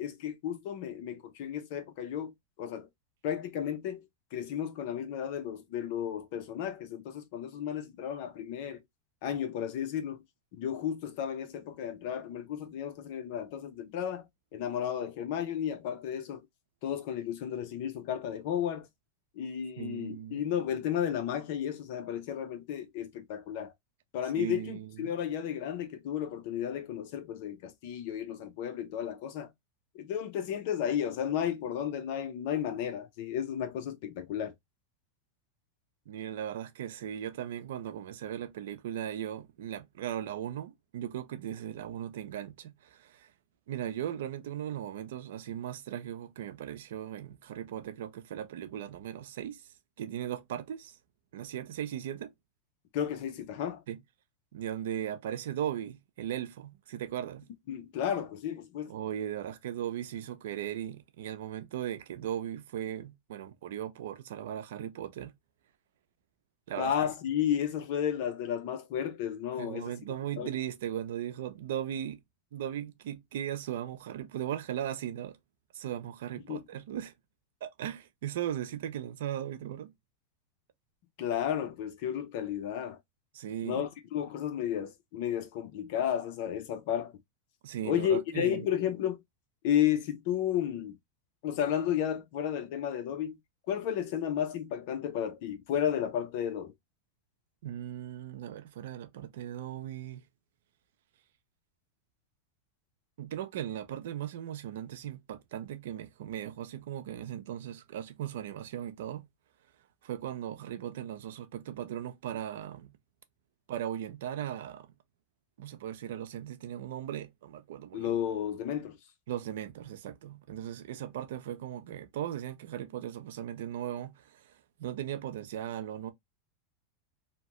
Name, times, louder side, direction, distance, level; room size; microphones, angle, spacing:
voice 1, 0.0-2.3 2.6-2.9 3.2-4.0 4.3-8.8 9.2-10.2 10.5-16.4 16.8-18.9 19.4-23.7 24.1-29.5 29.9-34.5 52.9-53.8 57.7-58.9 66.8-69.9 70.4-70.5 76.5-76.6 81.2-83.0 83.6-87.2 87.8-89.2 89.6-91.0 91.4-93.4 93.7-96.7 117.9-119.0, left 9 dB, 60° left, 0.7 m, -33 dB
voice 2, 19.8-20.4 24.3-25.2 36.1-43.3 43.7-49.7 50.0-51.0 51.3-52.3 53.9-54.0 54.5-57.5 58.9-65.3 66.7-66.9 69.6-72.2 72.5-75.4 75.7-77.1 77.6-79.9 83.3-83.9 87.6-88.6 97.6-100.2 103.2-109.3 110.0-112.9 113.7-114.9 115.6-118.1 119.3-124.5 124.8-126.1, right 10 dB, 75° right, 0.6 m, -38 dB
2.8 x 2.2 x 3.0 m
supercardioid pair, 130°, 0 cm